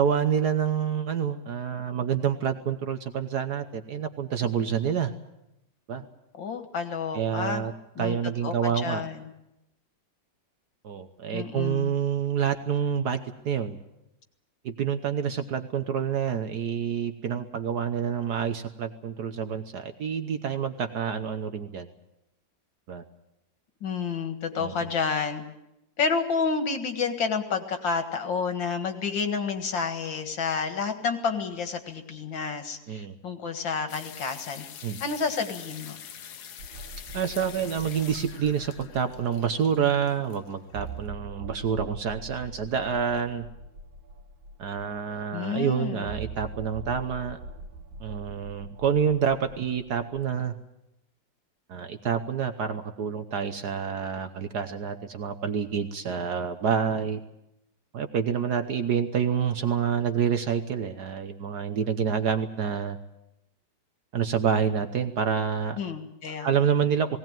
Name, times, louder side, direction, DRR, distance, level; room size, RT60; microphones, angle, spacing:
voice 1, 0.0-5.1 5.9-6.0 7.1-7.7 8.0-9.0 10.8-13.8 14.6-21.9 22.9-23.0 24.6-24.9 32.9-33.1 34.8-35.0 37.1-43.4 44.6-47.4 48.0-50.5 51.7-57.2 57.9-63.0 64.1-65.8 66.4-67.2, right 7 dB, 65° right, 8 dB, 1.4 m, -28 dB
voice 2, 6.4-7.7 8.0-8.2 8.4-8.5 8.8-9.2 11.3-11.9 23.8-25.4 26.0-34.7 35.0-36.0 45.3-46.1 65.8-66.6, left 5 dB, 90° left, 7 dB, 2.5 m, -30 dB
sound 1, 33.9-41.1, left 8 dB, 65° left, 1.4 m, -45 dB
sound 2, 36.6-39.8 40.2-40.3 40.7-45.2 46.0-50.3, right 3 dB, 85° right, 1.8 m, -43 dB
19.0 x 18.0 x 9.0 m, 0.89 s
omnidirectional pair, 2.0 m